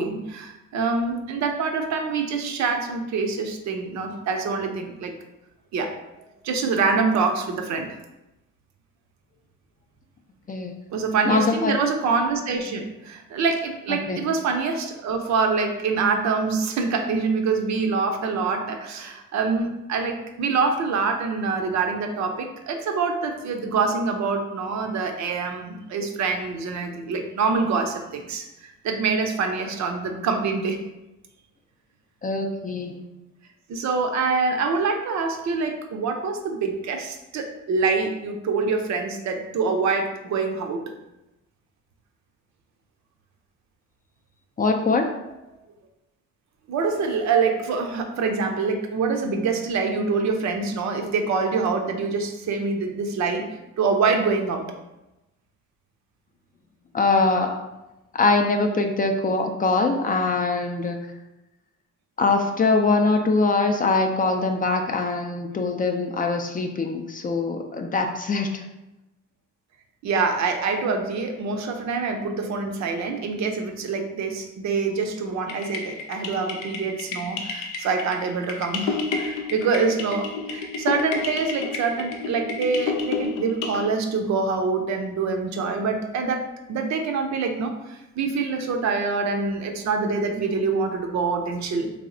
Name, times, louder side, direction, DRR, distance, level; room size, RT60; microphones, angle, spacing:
voice 1, 0.0-5.1 5.7-5.9 6.4-7.9 10.9-30.8 33.7-40.8 46.7-54.6 70.0-91.9, right 4 dB, 65° right, 4 dB, 0.6 m, -25 dB
voice 2, 11.2-11.8 13.9-14.2 32.2-33.0 44.6-45.2 56.9-57.7 58.1-61.0 62.2-68.7, left 3 dB, 30° left, 4 dB, 0.3 m, -23 dB
sound 1, 75.5-83.8, left 4 dB, 85° left, 0.6 m, -30 dB
3.2 x 2.0 x 3.7 m, 0.96 s
cardioid pair, 90°, 30 cm